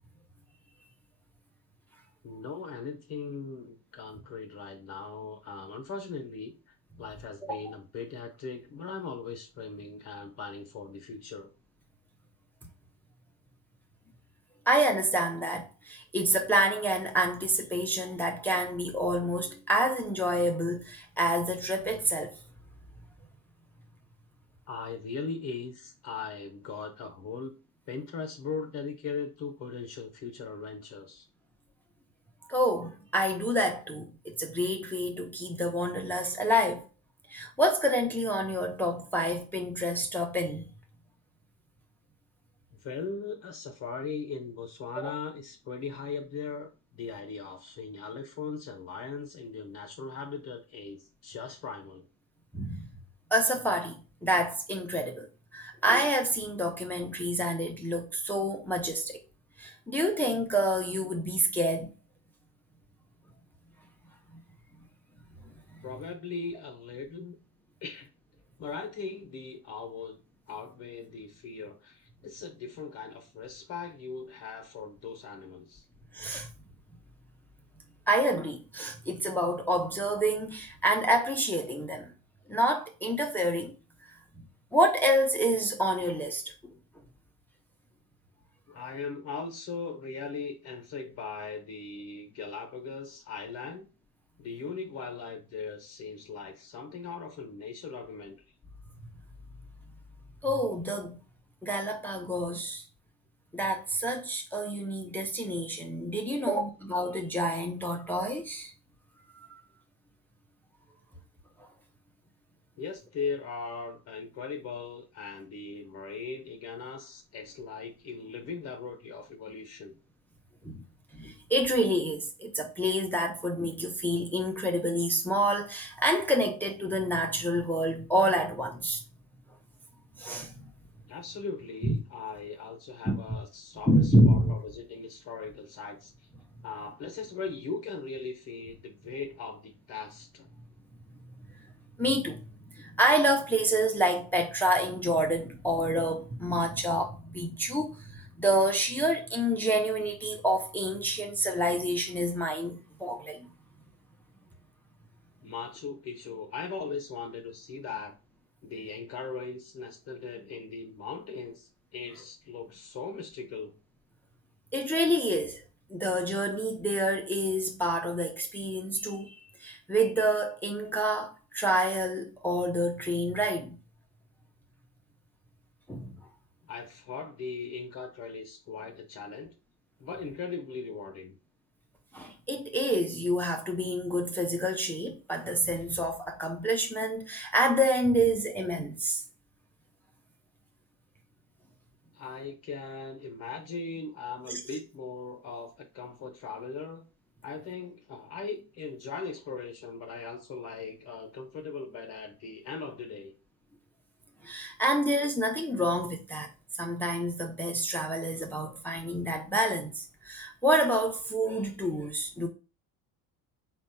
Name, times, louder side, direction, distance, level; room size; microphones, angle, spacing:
voice 1, 2.2-11.5 24.7-27.5 27.9-31.3 42.7-52.1 65.8-67.4 67.8-68.1 68.6-75.8 88.7-93.9 94.4-98.4 112.8-120.0 131.1-136.3 136.6-140.5 155.4-158.2 158.6-163.8 176.6-179.5 180.0-181.4 192.1-197.1 197.4-203.3, left 5 dB, 45° left, 0.7 m, -39 dB
voice 2, 14.7-22.4 32.5-36.8 37.3-40.7 45.0-45.1 52.5-52.9 53.3-55.3 55.5-59.2 59.6-61.9 76.1-76.5 78.1-82.1 82.5-83.7 84.1-84.2 84.7-86.4 100.4-101.2 101.6-102.8 103.5-108.7 109.5-109.6 120.6-120.8 121.2-129.0 130.2-130.7 131.8-131.9 133.1-133.4 133.9-134.5 141.6-141.7 142.0-142.4 142.7-153.5 164.7-165.6 165.9-173.8 175.9-176.1 182.1-189.2 194.5-194.6 204.4-206.5 206.8-212.5, equal, 5° left, 0.3 m, -28 dB
4.4 x 2.2 x 4.2 m
cardioid pair, 150°, 37 cm